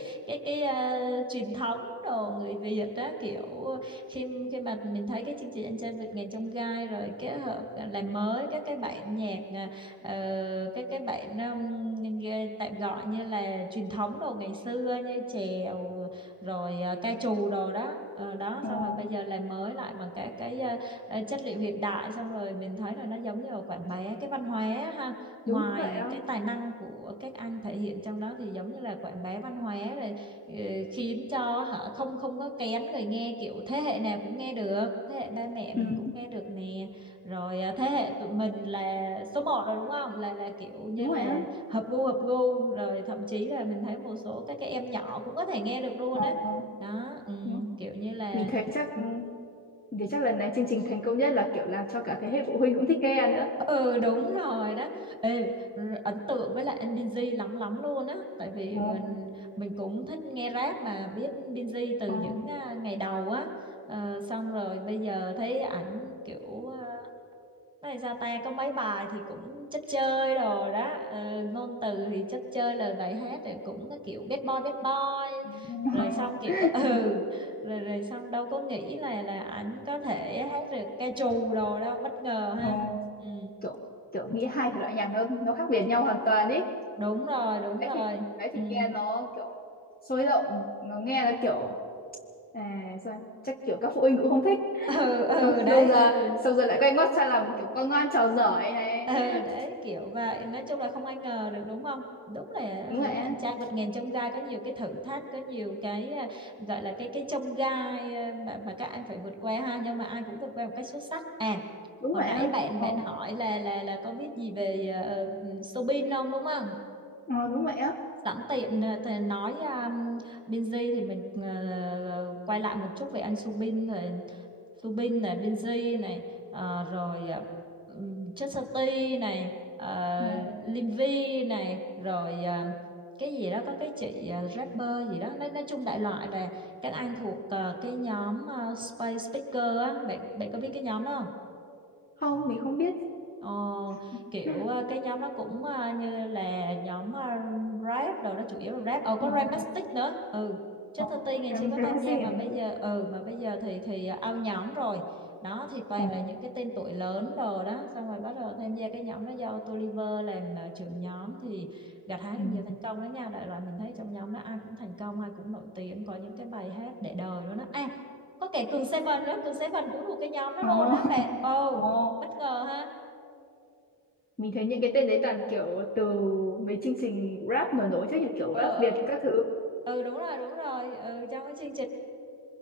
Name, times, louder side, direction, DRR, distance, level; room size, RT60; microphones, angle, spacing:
voice 1, 0.0-25.1 25.5-46.4 46.8-48.5 53.7-59.3 59.6-63.5 63.9-67.1 67.8-82.8 83.2-83.5 87.0-88.3 88.5-88.9 94.9-96.4 99.1-111.6 112.1-116.7 118.2-124.4 124.8-126.2 126.5-127.4 127.9-129.5 129.8-132.7 133.2-141.3 143.4-150.6 150.9-155.0 155.4-167.9 168.4-171.9 172.4-172.9 178.5-179.1 179.9-181.8, right 1 dB, 10° right, 4 dB, 2.8 m, -32 dB
voice 2, 18.6-19.1 25.5-26.2 35.8-36.0 41.0-41.4 46.1-46.6 47.4-47.6 48.3-49.3 49.9-53.5 58.7-59.0 62.1-62.4 75.5-77.0 82.6-83.0 83.6-83.8 84.1-86.7 87.9-88.1 88.4-89.5 90.0-91.7 92.5-95.1 95.4-96.2 96.4-99.4 102.9-103.4 112.0-112.5 112.8-113.0 117.3-118.0 130.2-130.5 142.2-142.9 144.4-144.6 149.2-149.6 151.5-152.6 156.0-156.4 162.4-162.8 170.6-171.2 171.7-172.1 174.4-179.4, left 1 dB, 20° left, 0 dB, 1.6 m, -28 dB
24.5 x 21.5 x 6.0 m, 2.7 s
wide cardioid pair, 55°, 42 cm